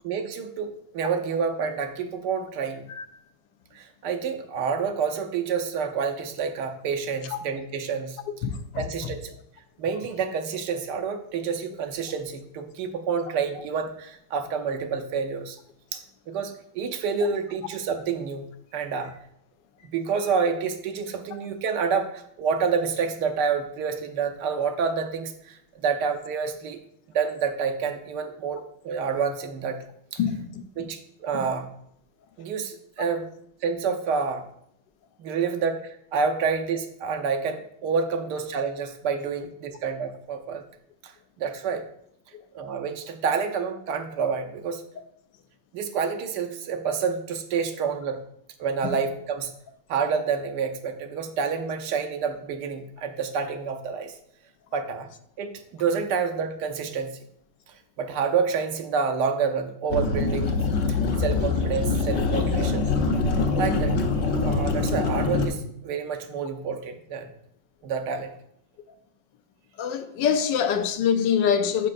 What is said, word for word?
makes you to never give up and uh, keep upon trying. I think hard work also teaches uh, qualities like uh, patience, dedications, consistency. Mainly the consistency. Hard work teaches you consistency to keep upon trying even after multiple failures. Because each failure will teach you something new, and uh, because uh, it is teaching something new, you can adapt what are the mistakes that I have previously done, or what are the things that I have previously done that I can even more advance in that, which uh, gives a sense of uh, relief that I have tried this and I can overcome those challenges by doing this kind of of work. That's why, uh, which the talent alone can't provide, because this qualities helps a person to stay stronger when our life becomes harder than we expected. Because talent might shine in the beginning, at the starting of the race, but uh, it doesn't have that consistency. But hard work shines in the longer run, over building self confidence, self motivation, like that. Uh, that's why hard work is very much more important than the talent. Uh, yes, you're absolutely right. So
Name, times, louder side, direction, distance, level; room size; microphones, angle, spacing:
voice 1, 0.0-2.9 3.7-8.2 8.8-9.3 9.8-15.6 15.9-19.2 19.9-26.8 27.1-29.8 30.1-30.2 30.8-31.7 32.4-33.3 33.6-34.5 35.2-40.6 41.0-41.1 41.4-41.8 42.5-44.8 45.7-48.2 48.6-49.5 49.9-54.1 54.7-55.1 55.4-57.2 58.0-60.6 60.9-62.9 63.5-64.0 64.3-67.3 67.8-68.3, right 5 dB, 75° right, 1.2 m, -28 dB
voice 2, 8.4-8.8 30.2-30.5 48.8-48.9 69.8-71.9, left 7 dB, 80° left, 1.2 m, -24 dB
sound 1, 59.9-65.5, left 3 dB, 60° left, 0.7 m, -24 dB
10.5 x 4.8 x 2.5 m
omnidirectional pair, 2.0 m